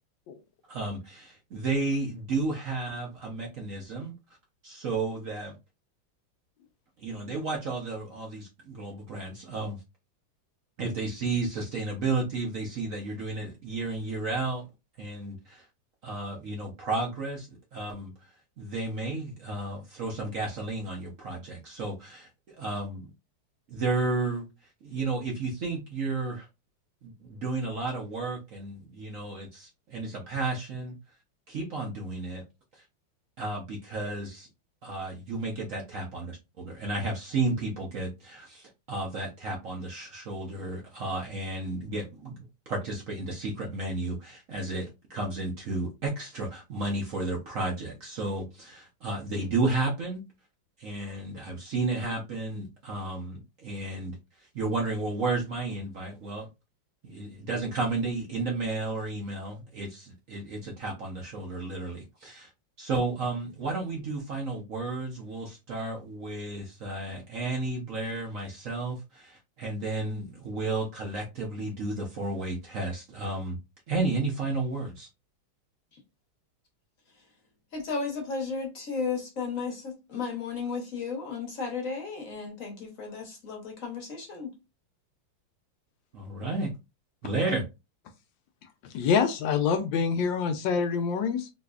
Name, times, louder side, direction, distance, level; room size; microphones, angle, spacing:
voice 1, 0.7-4.1 4.6-5.5 7.0-9.8 10.8-14.6 15.0-15.7 16.0-18.1 18.6-23.1 23.7-24.5 24.8-26.5 27.0-31.0 31.5-32.4 32.7-32.8 33.4-34.5 34.8-42.4 42.7-50.2 50.8-56.5 57.0-62.5 62.8-73.6 73.9-75.1 86.1-86.7 87.2-87.6, right 3 dB, 60° right, 0.9 m, -32 dB
voice 2, 77.7-84.5, left 5 dB, 55° left, 1.0 m, -34 dB
voice 3, 88.9-91.5, left 6 dB, 75° left, 1.2 m, -26 dB
4.0 x 2.8 x 2.3 m
omnidirectional pair, 2.2 m